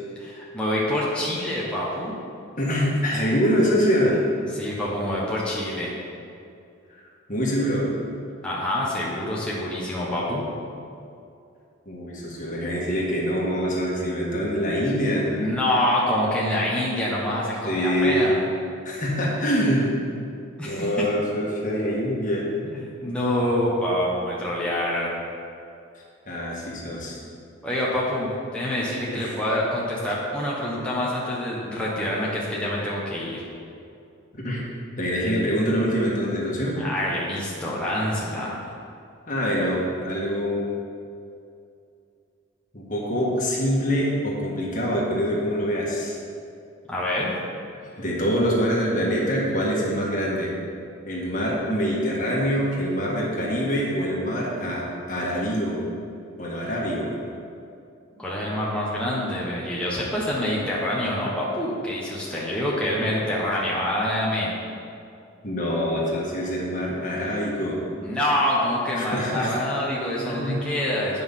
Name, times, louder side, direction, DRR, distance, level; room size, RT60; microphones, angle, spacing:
voice 1, 0.2-2.1 4.5-5.9 8.4-10.4 15.3-18.4 20.6-21.1 22.6-25.1 27.6-33.4 36.8-38.6 46.9-47.3 58.1-64.6 68.0-71.2, left 1 dB, 5° left, -6 dB, 1.2 m, -26 dB
voice 2, 2.6-4.2 7.3-7.9 11.8-15.3 17.6-18.3 18.8-19.9 20.6-22.5 26.3-27.2 29.2-29.3 34.3-34.6 35.0-36.8 39.3-40.7 42.7-46.2 48.0-50.5 51.1-55.8 56.4-57.1 65.4-67.8 68.9-69.6 70.3-70.6, equal, 40° left, -4 dB, 1.7 m, -25 dB
8.9 x 5.6 x 5.6 m, 2.6 s
head